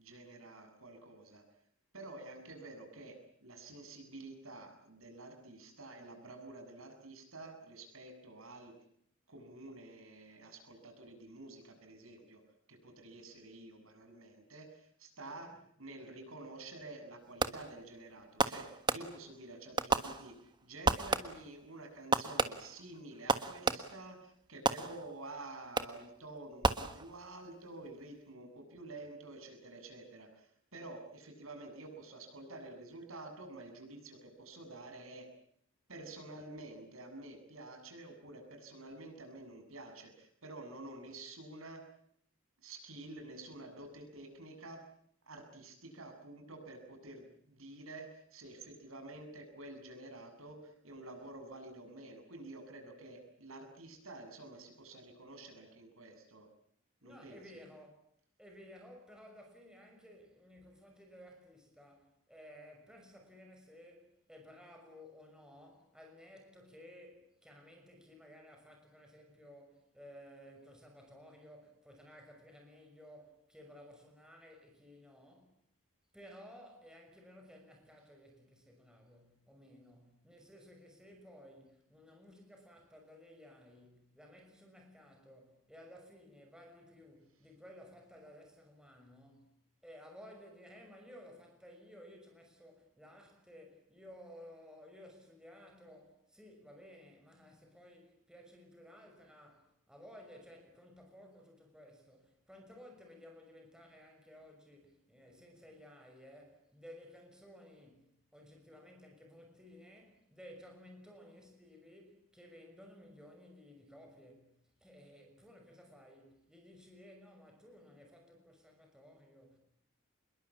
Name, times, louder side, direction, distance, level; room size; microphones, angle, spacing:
voice 1, 0.0-1.4 1.9-8.7 9.3-12.4 12.7-15.5 15.8-35.3 35.9-41.9 42.6-44.8 45.2-56.5 57.0-57.4, right 2 dB, 80° right, 7.6 m, -50 dB
Fireworks, 17.4-17.8 18.4-19.4 19.8-20.5 20.8-21.6 22.1-24.1 24.7-25.3 25.8-26.2 26.6-27.4, right 3 dB, 20° right, 1.5 m, -33 dB
voice 2, 57.0-57.9 58.4-75.6 76.1-89.5 89.8-119.6, equal, 5° right, 6.1 m, -56 dB
27.0 x 22.0 x 8.5 m
head